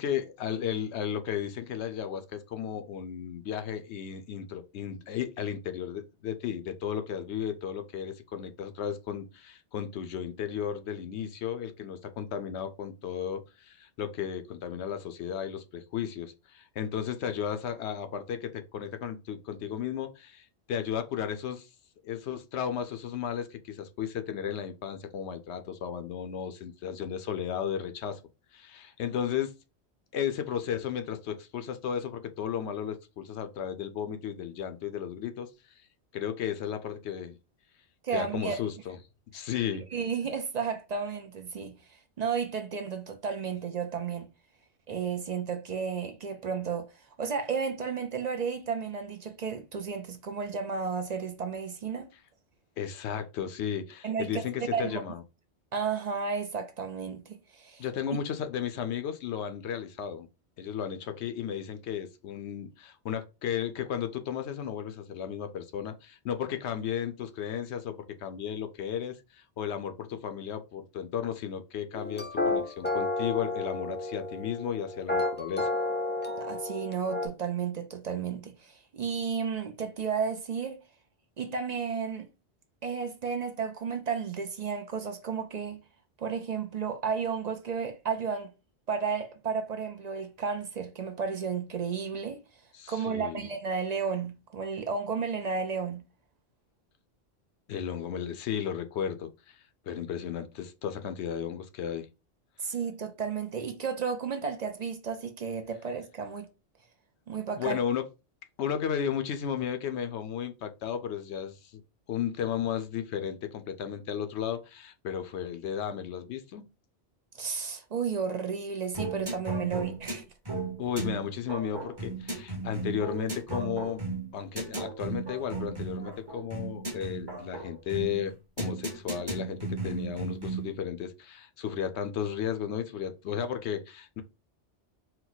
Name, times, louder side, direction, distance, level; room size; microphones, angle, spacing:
voice 1, 0.0-21.7 22.0-28.2 28.5-29.5 30.1-35.5 36.1-37.4 38.1-39.0 39.3-39.9 52.8-55.2 57.8-60.3 60.6-75.7 92.7-93.5 97.7-99.6 99.9-102.1 107.6-108.0 108.6-111.8 112.1-116.6 120.8-124.0 124.3-134.2, left 8 dB, 75° left, 0.9 m, -34 dB
voice 2, 38.0-38.6 39.9-41.8 42.2-44.3 44.9-46.9 47.2-52.1 54.0-54.4 54.7-55.0 55.7-57.9 76.4-80.8 81.4-82.3 82.8-85.8 86.2-88.5 88.9-92.4 92.9-96.0 102.6-106.5 107.3-107.8 117.3-120.2, right 6 dB, 50° right, 0.5 m, -33 dB
sound 1, 71.9-77.3, left 2 dB, 15° left, 0.4 m, -31 dB
sound 2, 118.9-130.8, right 3 dB, 20° right, 1.1 m, -35 dB
4.5 x 2.1 x 3.9 m
omnidirectional pair, 1.2 m